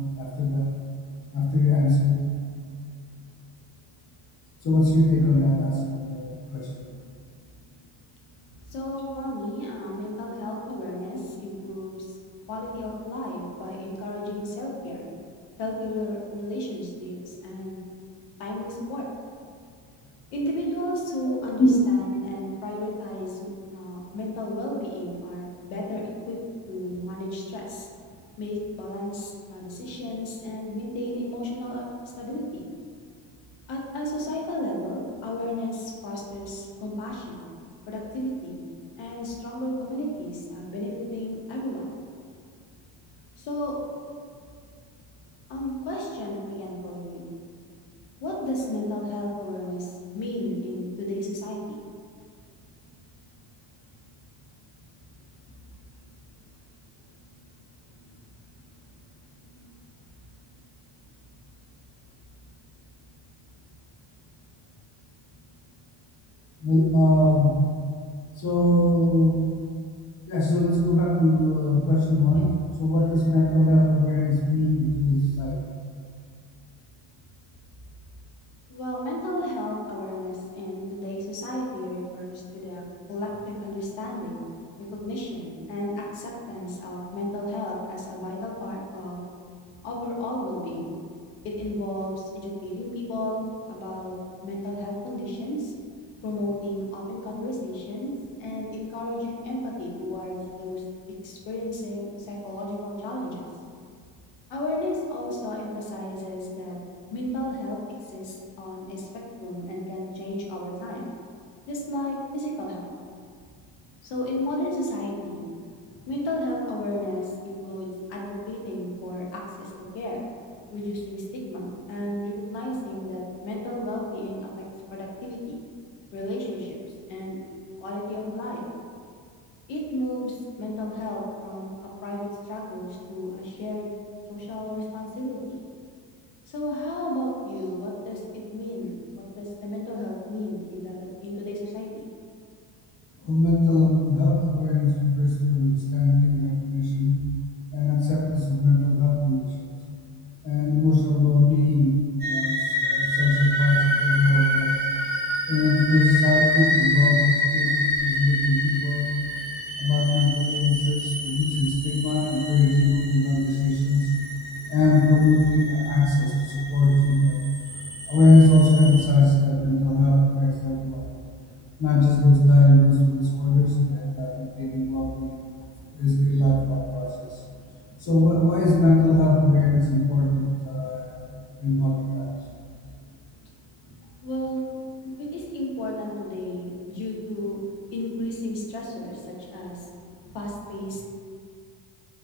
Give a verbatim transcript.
after the after your answer. So what's your take on that aspect of that question? So for me, uh, mental health awareness improves quality of life by encouraging self-care, healthier relationships, and timely support. Individuals who understand and prioritize uh, mental well-being are better equipped to manage stress, make balanced uh, decisions, and maintain emotional stability. At a societal level, awareness fosters compassion, productivity, and stronger communities uh, benefiting everyone. So, um, question again for you. What does mental health awareness mean in today's society? Well, um, so yeah, so let's go back to uh, question one. So what does mental health awareness mean in today's society? Well, mental health awareness in today's society refers to the collective understanding, recognition, and acceptance of mental health as a vital part of overall well being. It involves educating people about mental health conditions, promoting open conversations, and encouraging empathy towards those experiencing psychological challenges. Awareness also emphasizes that mental health exists on a spectrum and can change over time, just like physical health. So, in modern society, mental health awareness includes advocating for access to care, reducing stigma, and recognizing that mental well being affects productivity, relationships, and quality of life. It moves mental health from a private struggles to a shared social responsibility. So how about you? What does it mean? What does the mental health mean in the in today's society? Well, mental health awareness refers to understanding, recognition, and acceptance of mental health conditions and emotional well-being as uh, essential parts of overall health. In today's society, it involves education, educating people about mental illnesses, reducing stigma, encouraging open conversations, and promoting access to support treatment. Awareness also emphasizes that mental health affects everyone, not just those diagnosed with disorders, and that maintaining well-being is a lifelong process. So, wh- why is mental health awareness important uh, in modern times? Well, it is important today due to increasing stressors such as fast-paced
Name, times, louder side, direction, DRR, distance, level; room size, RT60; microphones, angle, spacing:
voice 1, 0.2-0.7 1.3-2.2 4.6-6.7 21.6-21.7 66.6-67.6 68.4-69.4 70.3-72.5 72.8-75.6 143.2-147.2 147.7-149.4 150.4-151.9 152.2-154.7 155.5-159.1 159.8-164.1 164.7-167.4 168.1-171.0 171.8-175.4 175.9-177.4 178.0-181.2 181.6-182.4 185.0-185.1, left 2 dB, 35° left, -3 dB, 0.5 m, -21 dB
voice 2, 8.7-12.2 12.5-15.1 15.6-17.8 18.4-19.0 20.3-26.4 26.7-27.9 28.4-31.8 32.2-32.7 33.7-37.5 37.9-38.6 39.0-42.0 43.4-43.7 45.5-47.3 48.2-51.8 78.7-84.4 84.9-89.2 89.8-90.9 91.4-94.2 94.4-95.7 96.2-98.1 98.4-100.8 101.2-103.4 104.5-106.8 107.1-109.1 109.4-111.1 111.7-112.9 114.0-115.5 116.1-120.3 120.7-124.6 124.9-125.6 126.1-126.8 127.1-127.4 127.8-128.7 129.7-133.9 134.3-135.7 136.5-138.2 138.5-142.1 184.2-184.6 185.2-187.6 187.9-189.8 190.3-191.0, left 1 dB, 75° left, -2 dB, 0.7 m, -33 dB
sound 1, 152.2-169.1, left 1 dB, 20° right, 0.6 m, -28 dB
2.4 x 2.3 x 2.3 m, 2.1 s
supercardioid pair, 90°, 49 cm